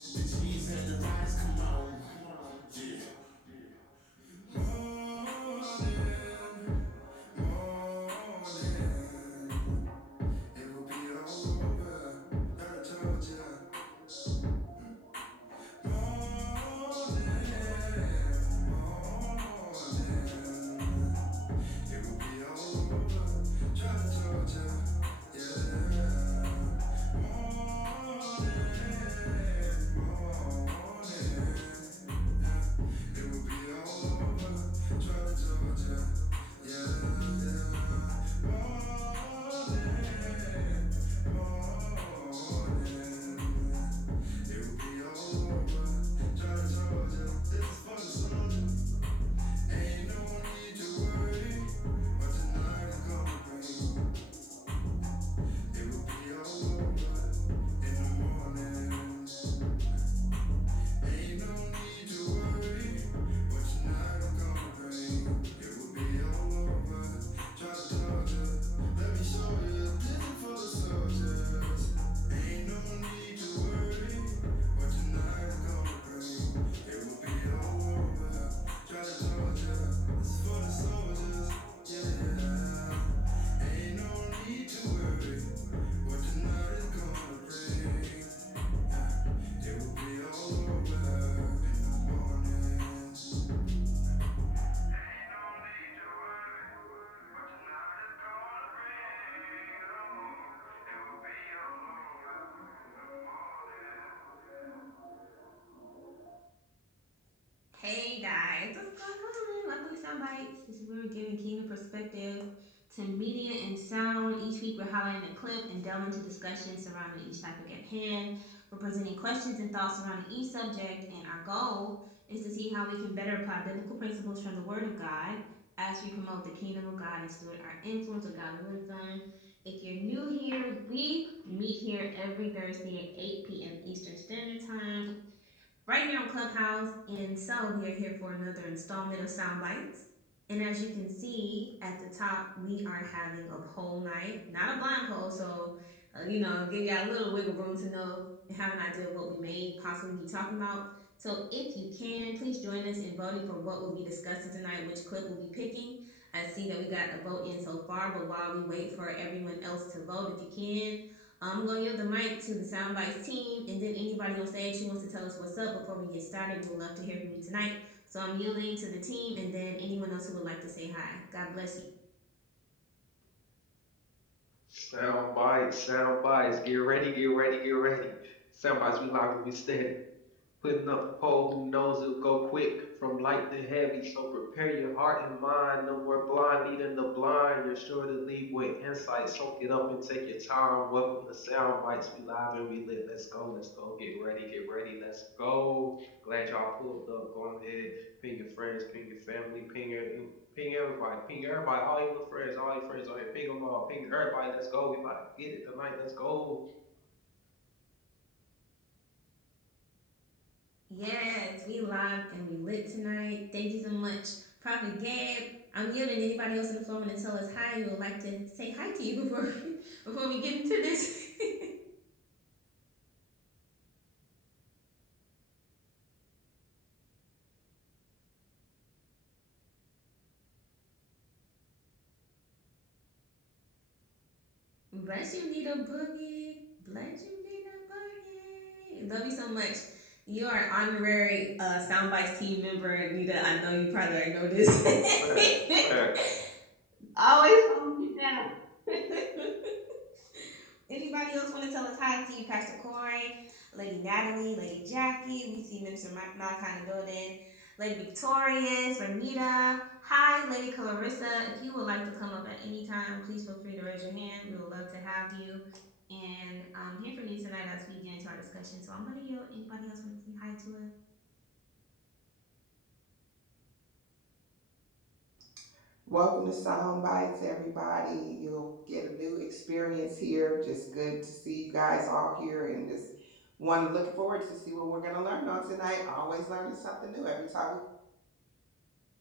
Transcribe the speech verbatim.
The cheese and the rice, come on. Yeah. Hey guys, what's going on? Luckily Soundbites. This is where we're giving kingdom perspective to media and sound. Each week we're highlighting a clip and delving into discussions surrounding each topic at hand. We're presenting questions and thoughts surrounding each subject, and our goal is to see how we can better apply biblical principles from the Word of God as we promote the kingdom of God and steward our influence of godly wisdom. If you're new here, we meet here every Thursday at eight p m Eastern Standard Time, right here on Clubhouse, and so we are here for another installment of Soundbites. And as you can see at the top, we are having a poll night, not a blind poll, so uh, you know, give you a little wiggle room to know and have an idea of what we may possibly be talking about. So if you can, please join us in voting for what we'll be discussing tonight, which clip we'll be picking. I see that we got a vote in so far, but while we wait for everyone else to vote, if you can, I'm going to give the mic to the Soundbites team, and then anybody on stage who wants to tell us what's up before we get started, we'd love to hear from you tonight. So I'm yielding to the team, and then anyone else who would like to say hi. God bless you. Soundbites, Soundbites, get ready, get ready, get ready. Soundbites, we live and we steady. Putting up the poll, who knows it'll go quick, from light to heavy, so prepare your heart and mind. No more blind leading the blind, you're sure to leave with insight. Soak it up and take your time. Welcome to Soundbites, we live and we lit. Let's go, let's go, get ready, get ready, let's go. Glad y'all pulled up. Go ahead, ping your friends, ping your family, ping your, ping everybody, ping everybody, all your friends, all your friends, all your ping them all, ping everybody. Let's go, we about to get it tonight. Let's go. Yes, we live and we lit tonight. Thank you so much, Prophet Gab. I'm yielding anybody else on the phone to tell us hi. We would like to say hi to you before before we get into this. Bless you, Nita Boogie. Bless you, Nita Boogie. Love you so much. You are an honorary uh, Soundbites team member, Nita. I know you probably already know this. Always hold me down. Anybody else want to tell us hi? See you, Pastor Corey, Lady Natalie, Lady Jackie. We see Minister Malachi in the building. Lady Victorious, Renita. Hi, Lady Clarissa. If you would like to come up at any time, please feel free to raise your hand. We would love to have you. And um, hear from you tonight as we get into our discussion. So I'm going to yield. Anybody else want to say hi to us? Welcome to Soundbites, everybody. You'll get a new experience here. Just good to see you guys all here, and just want to look forward to see what we're going to learn on tonight. Always learning something new every time we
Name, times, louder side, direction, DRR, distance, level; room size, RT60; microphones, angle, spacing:
voice 1, 0.0-106.4, equal, 40° left, -9 dB, 0.8 m, -33 dB
voice 2, 107.7-112.4 112.9-121.9 122.3-125.4 125.8-129.2 129.6-135.2 135.9-139.8 140.5-150.8 151.2-171.8 210.9-215.4 215.7-221.7 234.9-236.6 236.9-245.9 246.1-246.6 247.1-248.5 248.9-249.7 250.2-265.6 266.1-270.9, equal, 10° right, -4 dB, 0.5 m, -34 dB
voice 3, 174.7-179.9 180.6-197.9 198.2-200.3 200.6-206.6 245.2-245.5 245.8-246.1, left 3 dB, 80° left, 2 dB, 0.5 m, -32 dB
voice 4, 276.1-287.8, right 2 dB, 70° right, -2 dB, 0.3 m, -33 dB
2.9 x 2.0 x 2.4 m, 0.79 s
head